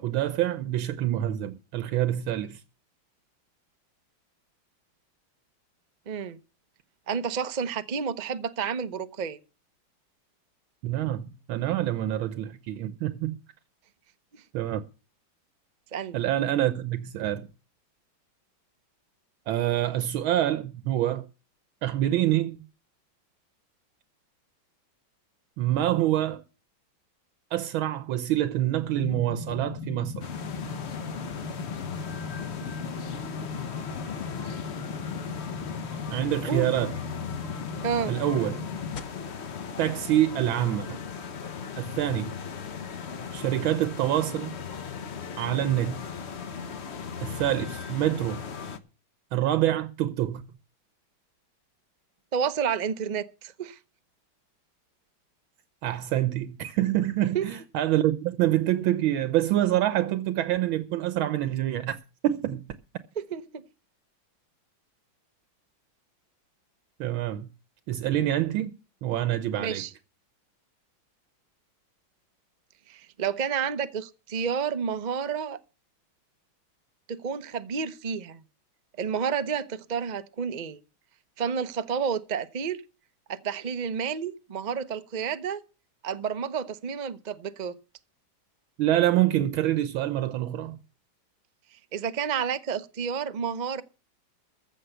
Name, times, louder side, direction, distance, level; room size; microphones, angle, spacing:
voice 1, 0.0-2.6 10.8-13.4 14.5-14.8 16.1-17.5 19.5-21.3 21.8-22.6 25.6-26.4 27.5-30.3 36.1-37.0 38.1-38.6 39.8-41.0 41.8-42.3 43.3-44.6 45.4-46.0 47.2-48.4 49.3-50.4 55.8-62.0 62.2-62.6 67.0-67.5 67.9-68.7 69.0-69.8 88.8-90.8, right 13 dB, 80° right, 1.6 m, -26 dB
voice 2, 6.1-6.4 7.1-9.4 15.9-16.2 36.5-36.7 37.8-38.1 52.3-53.8 57.3-57.5 63.2-63.6 69.6-69.9 72.9-75.6 77.1-78.4 79.0-80.8 81.4-82.8 83.3-85.6 86.0-87.7 91.9-93.8, right 7 dB, 60° right, 0.4 m, -30 dB
sound 1, 29.0-39.0, left 5 dB, 80° left, 2.1 m, -37 dB
sound 2, 30.2-48.8, left 6 dB, 45° left, 1.0 m, -37 dB
14.5 x 6.5 x 7.9 m
omnidirectional pair, 2.2 m